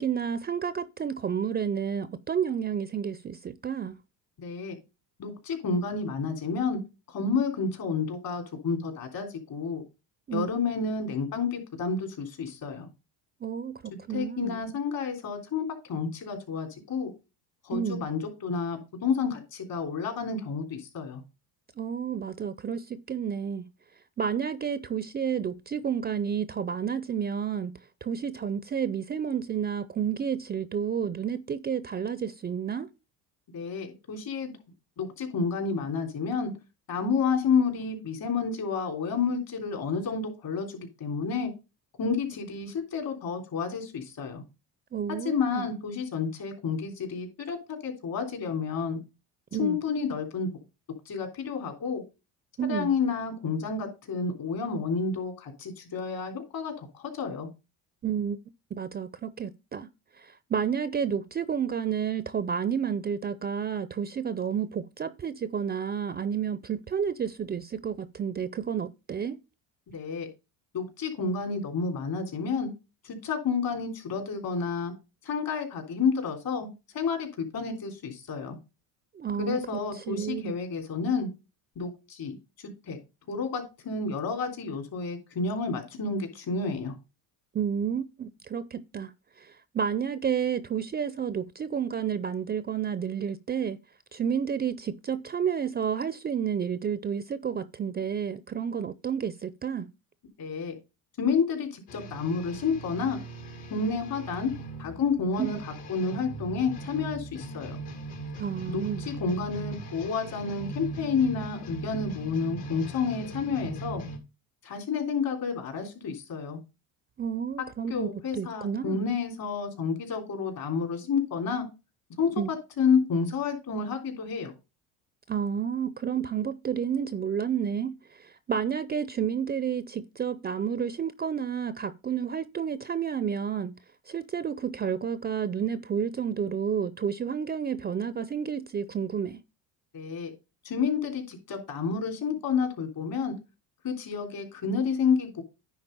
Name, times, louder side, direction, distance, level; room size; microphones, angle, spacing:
voice 1, 0.0-4.0 10.3-10.5 13.4-14.6 17.7-18.1 21.8-23.7 24.2-32.9 44.9-45.7 49.5-49.8 52.6-52.9 58.0-58.4 58.7-59.9 60.2-69.4 79.1-80.5 87.5-89.1 89.4-93.8 94.1-99.9 105.4-105.6 108.4-109.0 117.2-119.0 122.4-122.5 125.3-133.8 134.1-139.4, right 7 dB, 25° right, 0.5 m, -30 dB
voice 2, 4.4-4.8 5.2-6.8 7.1-9.8 10.3-12.9 14.1-17.1 17.6-21.2 33.5-34.5 35.0-36.5 36.9-41.5 42.0-44.4 45.2-49.0 49.6-50.5 51.1-52.0 52.7-57.5 69.9-70.3 70.7-72.7 73.0-74.9 75.2-76.7 76.9-78.6 79.5-81.3 81.8-82.4 82.9-83.0 83.3-86.9 100.4-100.7 101.2-103.2 103.7-104.5 104.8-105.6 105.9-107.8 108.7-114.0 114.6-116.6 117.9-121.7 122.2-122.3 122.8-124.5 139.9-140.3 140.7-143.3 143.8-145.4, left 5 dB, 55° left, 3.5 m, -30 dB
sound 1, 101.9-114.2, right 2 dB, 70° left, 2.6 m, -39 dB
10.0 x 3.8 x 5.3 m
supercardioid pair, 90°, 41 cm